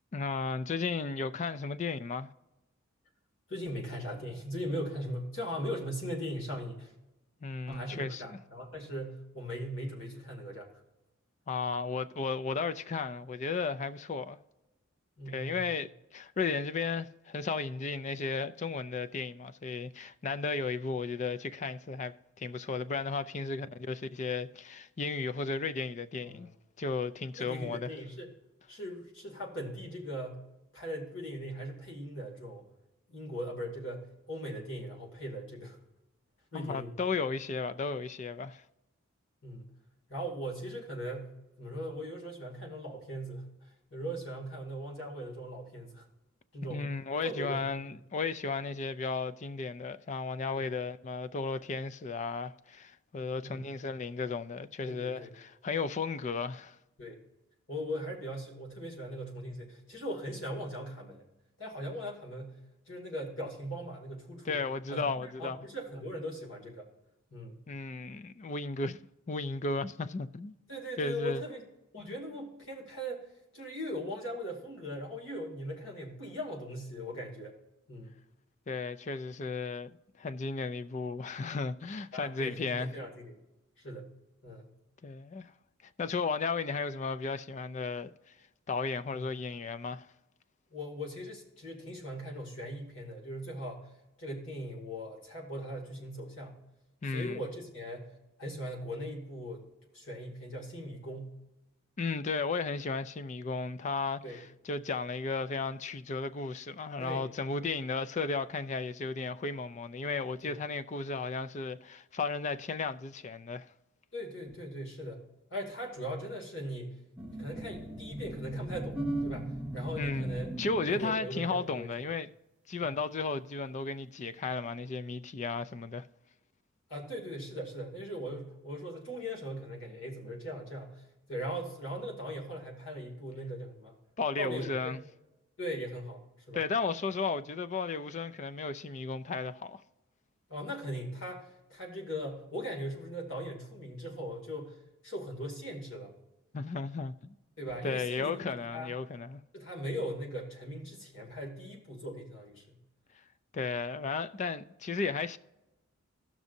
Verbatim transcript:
嗯，最近有看什么电影吗？最近没看啥电影，最近没有看什么，这好像没有什么新的电影上映，然后嗯，还是哪吒，确实。然后但是我没没准备去看哪吒。啊，我我我倒是去看了，我觉得还不错。对，因嗯，为瑞典这边很少引进那些中文的电影嘛，所以难得有一部，我觉得去看一次还挺不错的。不然的话，平时可能就是一些英语或者瑞典语的电影，就挺瑞典语折磨的。的电影是是是他本地这个拍的瑞典语电影，还是配音的这种英国的，不是这个欧美的电影，然后配的这个瑞典啊，语。都有一些吧，都有一些吧。嗯，然后我其实可能怎么说呢？我有时候喜欢看这种老片子，有时候喜欢看那种汪家卫的这种老片子，这种嗯，我也喜特别的。欢，我也喜欢那些比较经典的，像王家卫的什么《堕落天使》啊，或者说《重庆嗯，森林》这种的，确实对对对。很有风格。对，我我还是比较喜，我特别喜欢那个重庆 C。其实我很喜欢旺角卡门，但是好像旺角卡门就是那个表情包嘛，那个出处对，我知好像道，我知道。好像不是很多人都喜欢这个。嗯，嗯，乌蝇哥，乌蝇哥，对对对，我特就是别，我觉得那部片子拍的就是又有汪家卫的风格，然后又有你能看到点不一样的东西，我感觉。嗯，对，确实是很经典的一部啊，犯罪对，是的，非片。常经典，是的。嗯。对，那除了王家卫，你还有什么比较喜欢的导演或者说演员吗？我我其实其实挺喜欢看这种悬疑片的，就是最好这个电影我猜不到它的剧情走向，所以我嗯之前很喜欢国内一部悬疑片叫《新迷宫》。嗯，对，我也很喜欢《新迷宫》，它对就讲了一个非常曲折的故事嘛，然后整对部电影的色调看起来也是有点灰蒙蒙的，因为我记得它那个故事好像是发生在天亮之前的。对对对对，是的，而且它主要真的是你可能看第一遍可能看不太懂，对吧？然后你可嗯，其实我觉得它还能有点有点挺好懂的，因感觉。为基本到最后基本都给你解开了嘛，那些谜题啊什么的。啊，对对，是的，是的，那就是我我说在中间的时候可能感觉，哎，怎么是这样这样？对，然后然后那个导演后来还拍了一部那个叫什么爆裂《爆裂无声。无声》，对，也很好，是吧？对，但我说实话，我觉得爆裂无声可能没有新迷宫拍的好。哦，那肯定，他他这个，我感觉是不是那个导演出名之后就受很多限制了，对吧？因为对，也《新迷宫》有可能，也是他有可能。是他没有那个成名之前拍的第一部作品，相当于是。对，完了，但其实也还行。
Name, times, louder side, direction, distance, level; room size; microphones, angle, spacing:
voice 1, 0.1-2.3 7.4-8.4 11.5-14.4 15.3-26.5 26.8-27.9 36.5-38.6 46.7-56.8 64.4-65.6 67.7-69.0 69.3-70.5 71.0-71.4 78.7-82.9 85.0-85.5 86.0-88.1 88.7-90.1 97.0-97.4 102.0-113.7 120.0-122.3 122.7-126.1 134.2-135.0 136.5-139.8 146.5-147.3 147.8-149.4 153.5-155.4, left 4 dB, 35° left, 0.3 m, -34 dB
voice 2, 3.5-6.9 7.7-10.7 15.2-15.7 26.2-26.5 27.3-28.3 28.7-30.4 30.7-32.7 33.1-35.8 36.5-36.9 39.4-39.7 40.1-46.1 46.5-47.0 47.2-47.9 53.4-53.7 54.9-55.3 57.0-57.2 57.7-61.3 61.6-64.6 64.9-66.9 67.3-67.6 70.7-71.6 71.9-77.6 77.9-78.1 82.1-83.4 83.8-84.1 84.4-84.7 89.1-89.2 90.7-93.9 94.2-96.6 97.0-99.6 99.9-101.4 104.2-104.4 107.0-107.3 110.4-110.6 114.1-115.2 115.5-117.0 117.3-122.1 126.9-133.9 134.4-135.0 135.6-136.2 136.5-136.6 140.5-146.1 147.6-148.9 149.5-152.8, equal, 65° left, 2.4 m, -40 dB
sound 1, 117.2-121.4, right 1 dB, 5° right, 0.8 m, -37 dB
17.0 x 6.1 x 2.7 m
head